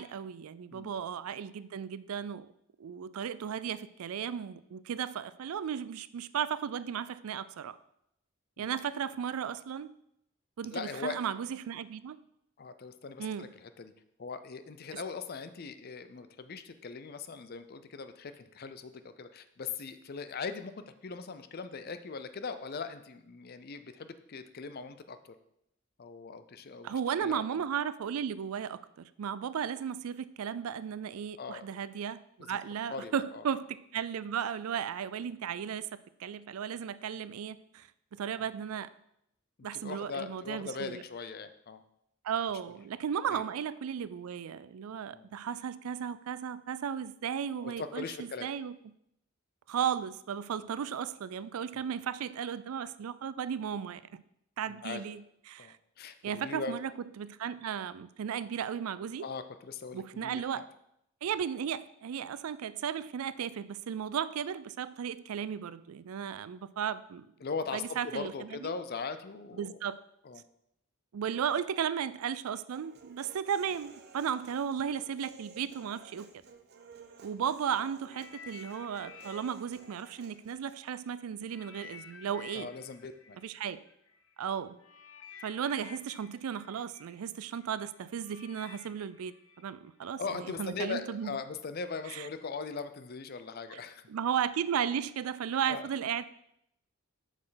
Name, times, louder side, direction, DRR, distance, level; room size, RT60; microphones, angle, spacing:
voice 1, 0.0-2.5 2.8-7.8 8.6-9.9 10.6-12.2 13.2-13.5 26.8-35.9 36.2-38.9 39.6-41.0 42.2-48.7 49.7-54.2 54.6-55.8 56.2-56.9 57.2-59.2 59.9-60.7 61.2-67.3 67.7-68.7 69.5-70.0 71.1-76.3 77.2-82.7 83.4-83.8 84.4-84.8 85.4-91.4 92.1-92.3 93.7-93.8 94.1-96.2, right 8 dB, 90° right, 16 dB, 0.4 m, -35 dB
voice 2, 10.7-11.2 12.6-13.9 14.2-25.3 26.0-27.4 31.4-31.7 32.5-32.6 32.9-33.4 39.6-41.8 43.3-43.4 45.1-45.3 47.6-48.5 51.7-51.8 54.7-55.0 55.6-56.8 59.2-60.6 67.4-69.8 70.2-70.4 82.5-83.4 90.2-94.0 95.7-95.9, left 4 dB, 45° left, 11 dB, 0.5 m, -40 dB
Human voice, 72.7-80.8, right 5 dB, 50° right, 0.7 m, -54 dB
sound 1, 78.1-81.0 81.5-90.5 91.2-91.3, left 6 dB, 70° left, 0.9 m, -53 dB
7.6 x 6.4 x 3.9 m, 0.77 s
head